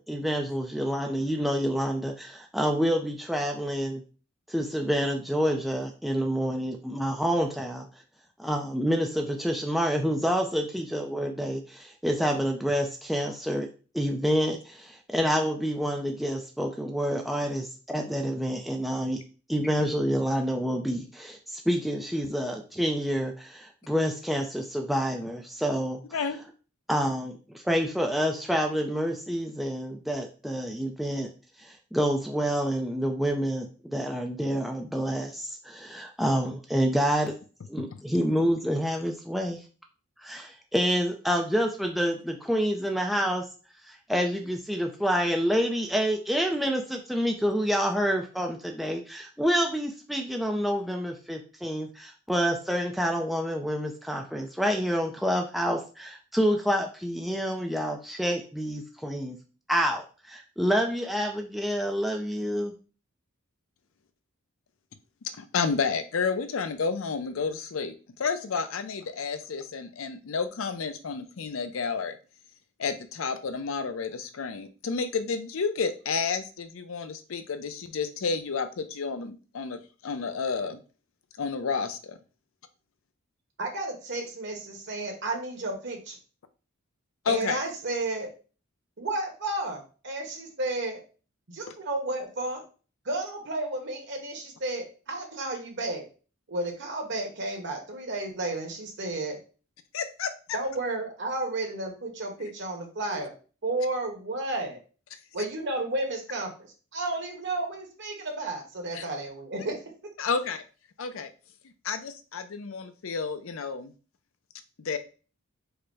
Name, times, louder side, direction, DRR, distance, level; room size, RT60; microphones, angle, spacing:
voice 1, 0.0-4.0 4.5-7.9 8.4-13.7 13.9-19.2 19.5-26.0 26.9-31.3 31.6-33.7 33.9-37.3 37.7-39.6 40.2-43.4 43.9-59.4 59.7-62.7, equal, ahead, 2 dB, 0.4 m, -28 dB
voice 2, 65.3-72.2 72.8-80.8 81.4-82.2 87.2-87.6 99.9-100.3 103.1-103.2 108.9-109.0 110.2-110.6 111.0-111.3 111.8-113.9 114.8-115.0, left 5 dB, 70° left, 9 dB, 0.5 m, -31 dB
voice 3, 83.6-86.2 87.3-88.3 89.0-91.0 91.5-92.6 93.0-96.0 96.5-99.4 100.5-103.3 103.6-104.8 105.3-109.8, right 2 dB, 60° right, 2 dB, 1.3 m, -32 dB
4.8 x 2.1 x 4.7 m, 0.36 s
head